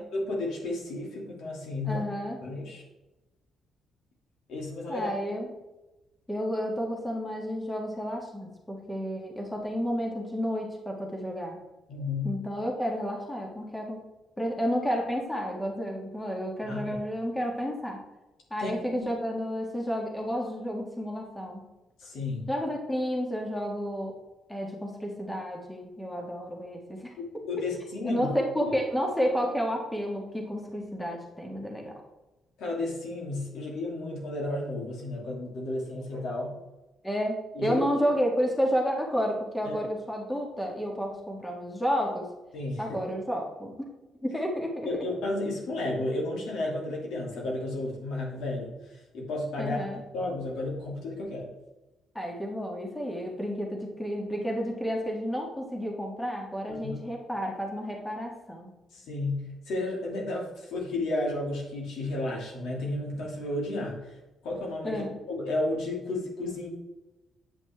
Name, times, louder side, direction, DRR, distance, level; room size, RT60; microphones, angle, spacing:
voice 1, 0.0-2.0 2.4-2.8 4.5-5.1 11.9-12.3 16.6-17.0 18.6-18.8 22.0-22.5 27.2-28.3 32.6-36.6 37.5-37.8 39.6-39.7 42.5-43.0 44.9-49.8 50.1-51.5 56.7-57.0 58.9-64.2 64.4-66.7, left 2 dB, 80° left, -2 dB, 2.5 m, -32 dB
voice 2, 1.9-2.4 4.9-5.5 6.3-11.6 12.2-14.0 14.4-18.0 18.5-21.6 22.5-24.2 24.5-27.1 28.0-32.0 37.0-42.3 42.8-43.9 44.2-45.1 49.6-50.0 52.2-58.7 64.8-65.1, equal, 10° left, 0 dB, 1.8 m, -31 dB
9.1 x 5.8 x 3.5 m, 1.1 s
cardioid pair, 90°, 0 cm